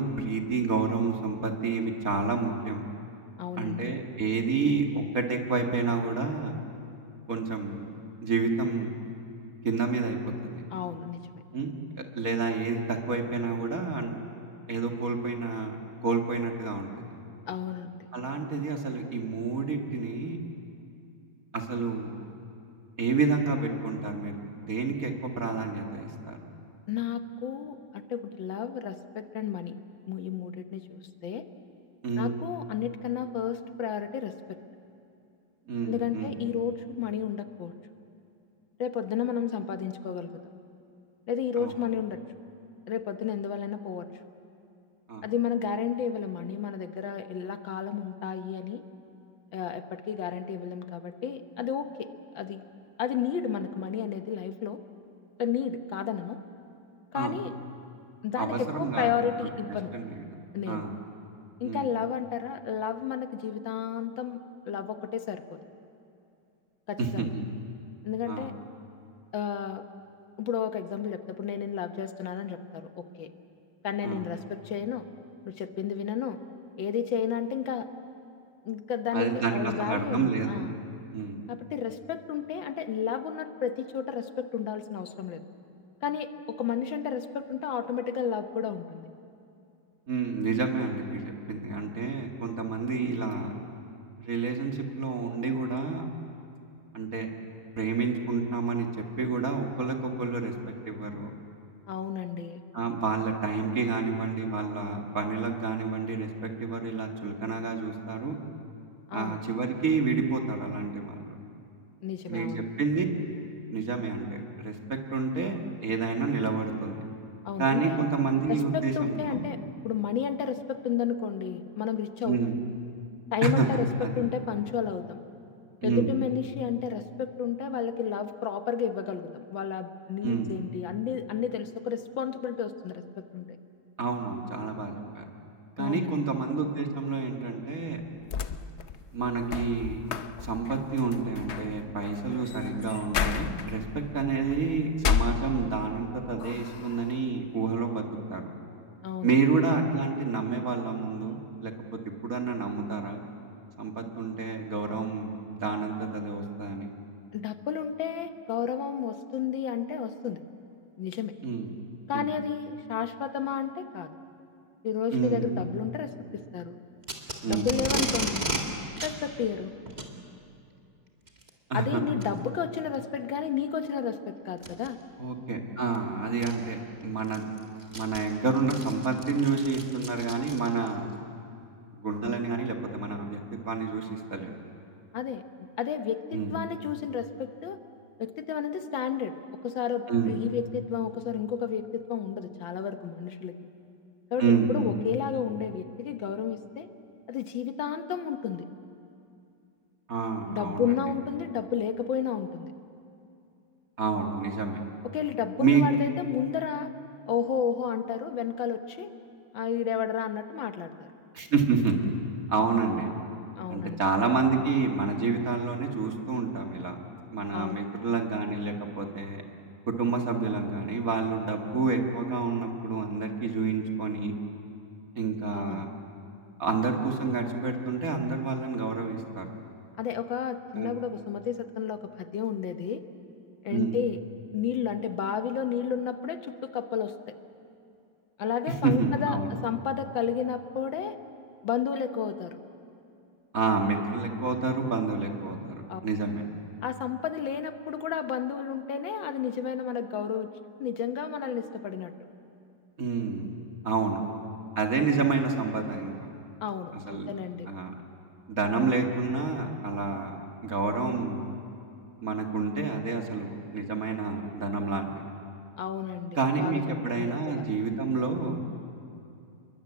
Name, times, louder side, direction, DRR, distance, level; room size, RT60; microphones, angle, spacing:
voice 1, 0.0-2.8 3.6-6.6 7.3-7.9 8.2-9.0 9.6-10.2 10.4-10.6 11.5-11.7 12.2-14.2 14.7-15.8 16.0-16.9 18.1-20.4 21.5-22.2 23.0-26.4 32.0-32.3 35.7-36.3 41.6-41.7 45.1-45.2 57.1-57.4 58.4-59.1 59.9-60.3 60.7-60.9 61.6-61.9 67.0-67.4 68.3-68.5 74.0-74.2 79.1-80.6 81.1-81.4 90.1-93.5 94.2-96.0 96.9-97.3 97.8-98.9 99.2-100.5 100.9-101.3 102.7-108.4 109.1-111.3 112.3-113.1 113.7-117.0 117.6-119.4 122.2-122.6 123.4-124.3 125.8-126.1 130.2-130.6 134.0-135.2 135.8-138.0 139.1-140.0 140.4-143.8 144.1-148.5 149.2-153.2 153.8-156.9 161.4-161.7 162.1-162.3 165.1-165.7 167.4-167.7 171.7-172.0 175.2-177.5 177.9-181.2 182.0-184.5 186.3-186.5 190.1-190.3 194.4-195.0 200.1-201.0 204.0-204.8 205.6-205.8 211.3-212.0 212.5-213.1 213.7-217.0 217.3-219.4 219.9-224.3 225.2-225.9 226.6-229.5 230.8-231.0 233.7-234.0 238.8-239.6 243.5-246.4 253.0-253.6 253.8-254.2 254.8-256.1 256.9-257.3 257.7-257.9 258.5-261.4 262.2-265.1 266.3-268.6, right 4 dB, 45° right, 3 dB, 2.4 m, -29 dB
voice 2, 3.4-4.0 10.7-11.2 17.5-18.1 26.9-29.8 30.1-31.4 32.2-34.6 35.9-37.7 38.8-40.3 41.3-42.2 42.9-44.1 45.2-48.8 49.5-52.1 52.3-52.6 53.0-54.8 55.4-56.4 57.1-57.5 58.2-59.9 60.5-60.9 61.6-64.4 64.7-65.6 66.9-67.3 68.0-68.5 69.3-69.8 70.4-73.3 73.8-75.1 75.5-76.4 76.8-77.9 78.7-80.7 81.5-85.4 86.0-89.1 101.9-102.6 109.1-109.4 112.0-112.6 117.5-118.0 118.5-119.6 119.8-122.4 123.3-125.2 125.8-133.0 133.3-133.5 135.8-136.2 149.0-149.3 157.3-160.4 161.0-161.3 162.1-164.1 164.8-166.8 167.4-168.5 169.0-169.7 171.7-175.0 185.1-187.8 188.2-189.3 189.6-193.6 194.3-196.9 197.3-198.6 200.5-202.7 205.1-206.9 207.3-209.1 209.5-211.1 213.5-214.0 217.5-217.8 225.5-225.8 230.0-233.0 233.6-234.2 234.5-237.1 238.4-239.4 239.6-241.2 241.6-242.6 245.9-246.0 246.8-250.5 250.8-252.1 256.6-257.7 265.8-266.8 267.1-267.4, left 8 dB, 80° left, 9 dB, 1.8 m, -32 dB
sound 1, 138.0-146.0 146.4-147.2, left 7 dB, 60° left, 0.7 m, -33 dB
Packing tape duct tape, 167.0-168.6 169.0-169.1 169.9-170.1 171.3-171.5 172.2-172.3 172.9-173.0 174.6-174.9 175.9-176.0 176.4-176.5 177.0-180.9, right 2 dB, 20° right, 2.3 m, -33 dB
29.0 x 22.0 x 8.5 m, 2.5 s
omnidirectional pair, 2.1 m